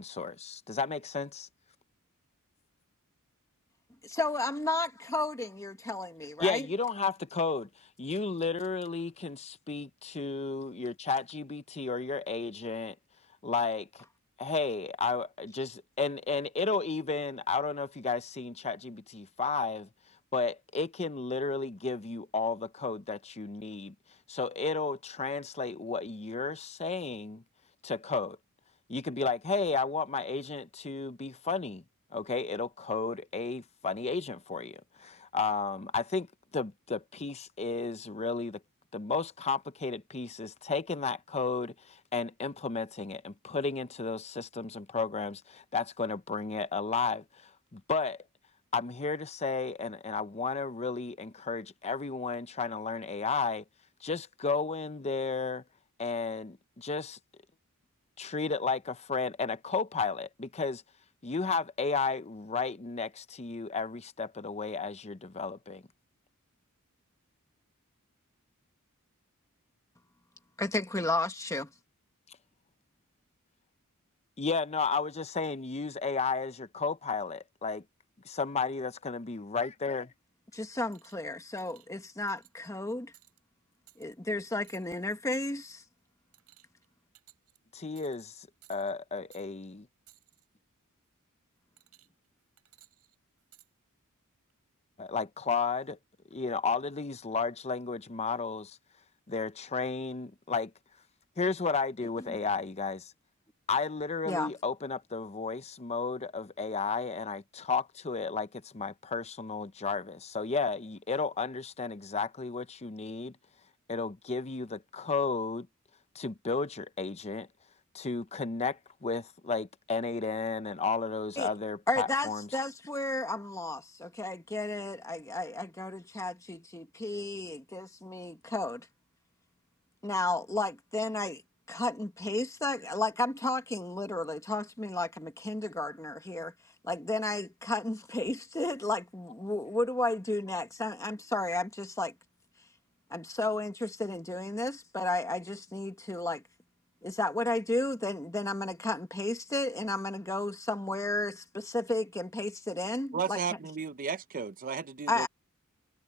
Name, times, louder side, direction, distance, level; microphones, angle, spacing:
voice 1, 0.0-1.5 6.4-7.7 8.0-13.0 13.4-14.0 14.4-19.9 20.3-23.9 24.3-27.4 27.8-28.4 28.9-31.8 32.1-36.3 36.5-38.6 38.9-48.2 48.7-53.6 54.0-55.6 56.0-57.2 58.2-60.8 61.2-65.8 74.4-77.8 78.2-80.1 87.7-89.9 95.0-96.0 96.3-98.8 99.3-100.7 101.4-103.1 103.7-113.3 113.9-115.7 116.1-117.5 117.9-122.5, left 4 dB, 30° left, 0.7 m, -33 dB
voice 2, 4.0-6.7 70.6-71.7 80.5-83.1 84.0-85.8 104.3-104.5 121.4-121.5 121.9-128.9 130.0-131.4 131.7-136.5 136.8-142.1 143.1-146.4 147.0-153.4 155.1-155.3, left 2 dB, 15° left, 1.3 m, -33 dB
sound 1, 80.9-81.2 81.6-81.9 82.3-82.7 83.1-83.4 83.9-84.1 84.6-85.1 85.5-85.8 86.3-86.9 87.2-87.6 88.0-88.3 88.6-88.9 89.3-89.5 90.1-90.5 91.8-92.3 92.6-93.7 94.5-94.6, right 15 dB, 90° right, 7.8 m, -60 dB
voice 3, 153.1-155.3, right 6 dB, 40° right, 0.7 m, -34 dB
head